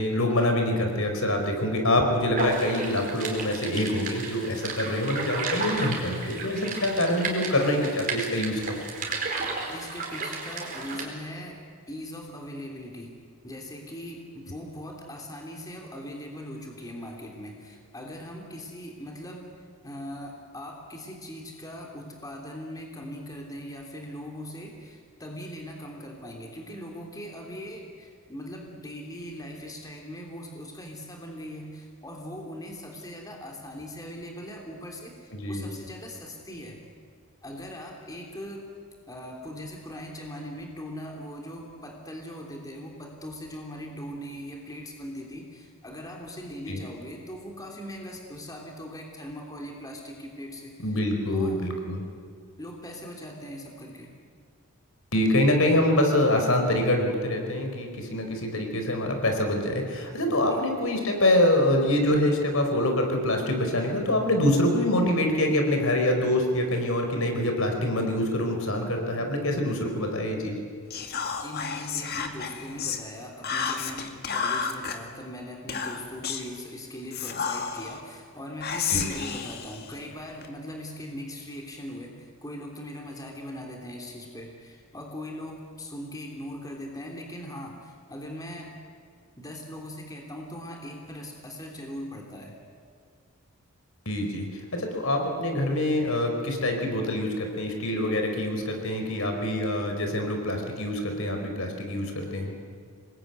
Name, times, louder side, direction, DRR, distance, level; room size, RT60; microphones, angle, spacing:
voice 1, 0.0-8.8 35.3-35.7 46.7-46.8 50.8-52.0 55.1-70.6 78.9-79.0 94.1-102.5, left 1 dB, 70° left, 4 dB, 4.4 m, -25 dB
sound 1, 2.4-11.1, right 4 dB, 40° right, 4.5 m, -33 dB
voice 2, 9.7-11.6 11.9-13.1 13.4-19.5 19.8-36.8 37.4-38.7 39.1-51.0 51.3-51.6 52.6-54.2 60.5-60.6 71.4-88.7 89.4-92.6, equal, 15° left, 0 dB, 3.2 m, -40 dB
Whispering, 70.9-73.0 73.4-75.0 75.7-76.5 77.1-78.0 78.6-80.5, left 6 dB, 45° left, 2.0 m, -31 dB
25.5 x 21.0 x 9.4 m, 2.1 s
head